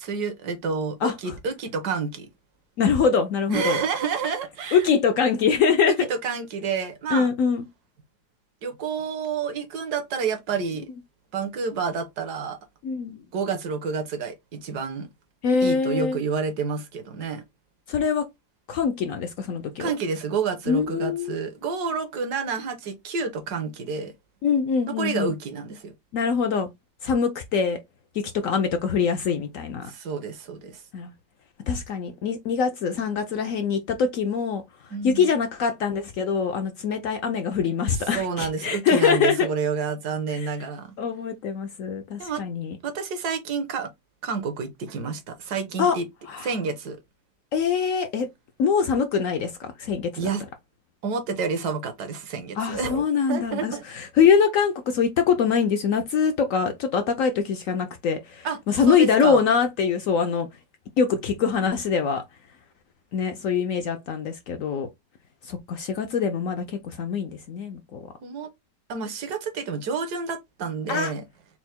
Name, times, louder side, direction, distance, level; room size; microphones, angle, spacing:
voice 1, 0.0-2.3 3.5-4.8 5.9-7.3 8.6-10.9 11.3-12.6 13.3-15.1 15.6-17.4 19.8-24.1 24.9-25.9 29.8-30.8 34.9-35.3 38.1-40.9 42.2-42.4 42.8-43.9 44.2-46.1 46.4-47.0 50.2-50.4 51.0-53.0 53.3-53.8 58.4-58.6 58.9-59.4 68.2-68.5 68.9-71.2, right 5 dB, 70° right, 1.3 m, -29 dB
voice 2, 1.0-1.4 2.8-3.8 4.7-6.1 7.1-7.7 12.8-13.2 15.4-16.2 17.9-18.3 18.7-19.9 20.7-21.4 24.4-25.3 26.1-26.7 27.0-27.8 28.1-29.9 30.9-31.1 31.7-39.5 40.3-40.5 41.0-42.8 45.8-46.0 46.3-46.5 47.5-48.3 48.6-50.3 52.6-60.5 61.0-62.2 63.1-64.9 65.4-68.1 70.9-71.1, left 6 dB, 75° left, 0.7 m, -24 dB
4.4 x 2.0 x 4.3 m
omnidirectional pair, 2.0 m